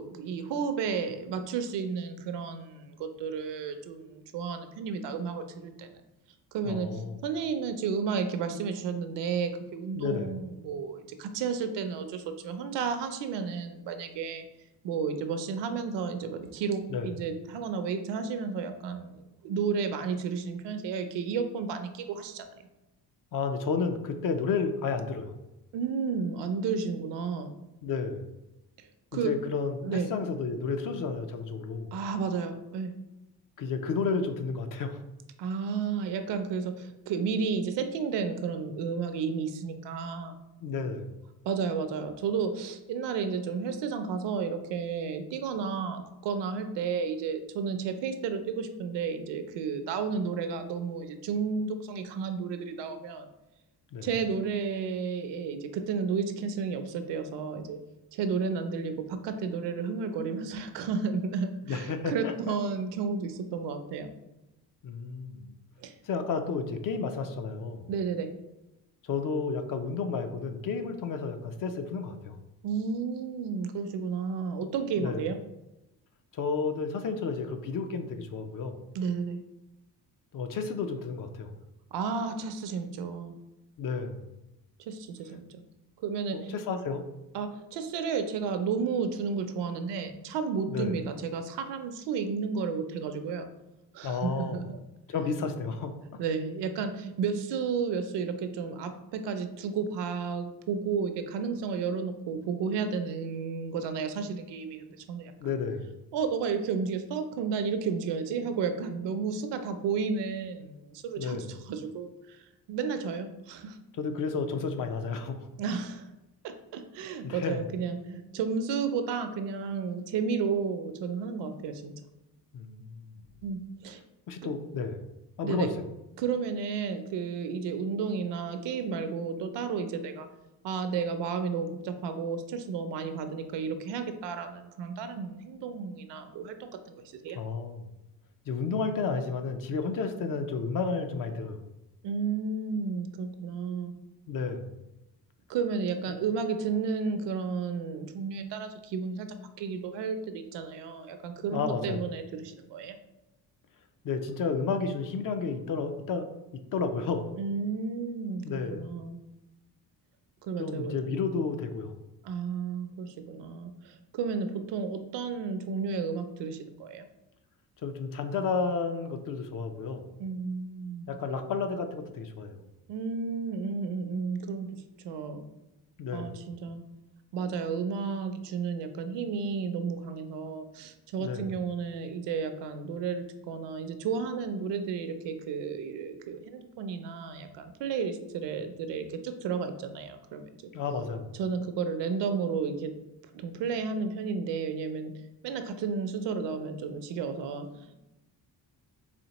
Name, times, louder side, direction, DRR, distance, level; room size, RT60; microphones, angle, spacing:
voice 1, 0.0-6.0 6.5-14.4 14.8-22.5 25.7-27.5 28.8-28.9 29.1-29.3 29.8-30.1 31.9-32.9 35.4-40.4 41.4-53.3 54.0-57.8 58.1-64.1 65.8-65.9 67.9-68.3 72.6-75.4 78.9-79.4 81.9-83.4 84.8-85.6 86.0-86.5 87.3-93.5 93.9-94.8 96.2-105.3 106.1-113.8 115.6-116.1 116.4-121.9 123.4-124.0 125.4-125.7 126.2-130.3 130.6-137.4 142.0-143.9 145.5-149.3 149.6-153.0 157.4-159.2 160.4-161.2 162.2-167.1 170.2-171.1 172.9-174.7 175.0-175.4 176.1-176.8 177.3-190.5 191.4-192.9 193.3-195.1 195.4-197.9, right 5 dB, 80° right, 8 dB, 0.6 m, -32 dB
voice 2, 6.6-7.2 10.0-10.3 16.9-17.1 23.3-25.4 27.8-28.3 29.2-31.9 33.6-35.0 40.6-41.2 53.9-54.1 61.7-62.6 64.8-65.5 66.0-67.9 69.0-72.4 75.0-75.2 76.3-78.8 80.3-81.5 83.8-84.2 86.3-87.0 90.7-90.9 94.0-94.6 95.1-96.2 105.4-106.0 111.2-111.5 114.0-115.4 117.2-117.7 122.5-123.1 124.3-125.0 125.4-125.7 137.3-137.9 138.5-141.7 144.3-144.6 151.5-152.0 154.0-156.3 156.7-157.3 158.4-159.0 160.6-161.9 167.8-170.0 171.1-172.6 176.0-176.3 181.2-181.5 190.7-191.4, left 5 dB, 50° left, 7 dB, 0.5 m, -32 dB
4.2 x 3.4 x 2.9 m, 0.95 s
cardioid pair, 125°, 42 cm